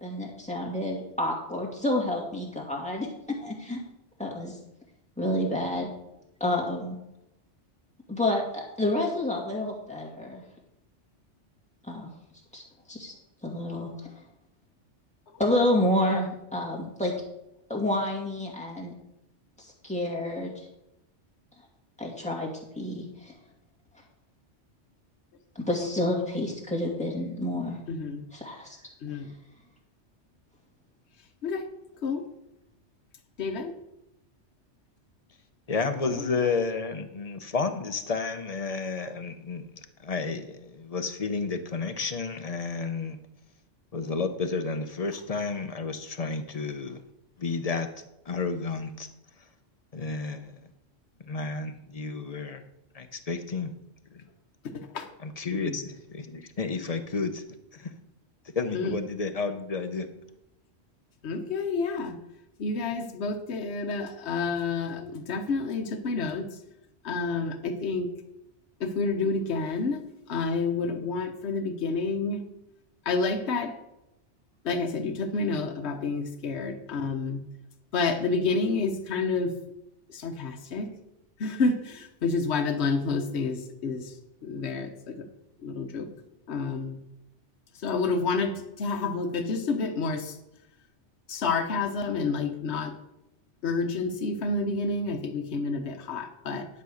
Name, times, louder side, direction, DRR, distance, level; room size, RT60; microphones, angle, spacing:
voice 1, 0.0-3.8 4.2-4.5 5.2-5.9 6.4-7.0 8.1-10.4 11.9-12.1 12.5-12.6 12.9-13.1 13.4-13.9 15.4-17.1 17.7-18.9 19.6-20.5 22.0-22.5 22.8-23.3 25.6-27.8 28.3-28.7, left 1 dB, 5° left, -3 dB, 2.3 m, -29 dB
voice 2, 27.9-28.2 29.0-29.3 31.4-31.7 32.0-32.2 33.4-33.7 36.0-36.3 54.9-55.1 55.5-55.8 58.7-58.9 61.2-62.2 62.6-66.5 67.0-68.1 68.8-70.0 70.3-72.4 73.1-73.7 74.6-77.4 77.9-79.5 80.1-80.9 81.4-84.1 84.4-85.3 85.6-86.1 86.5-87.0 87.8-90.3 91.3-92.9 93.6-96.7, left 4 dB, 65° left, 5 dB, 1.2 m, -29 dB
voice 3, 35.7-39.7 40.0-43.2 43.9-47.0 47.4-47.9 48.3-49.1 49.9-50.5 51.2-52.6 52.9-53.7 54.1-54.2 55.2-57.4 57.7-57.9 58.5-60.1, left 4 dB, 35° left, 8 dB, 0.9 m, -31 dB
11.0 x 5.5 x 6.4 m, 0.86 s
omnidirectional pair, 1.2 m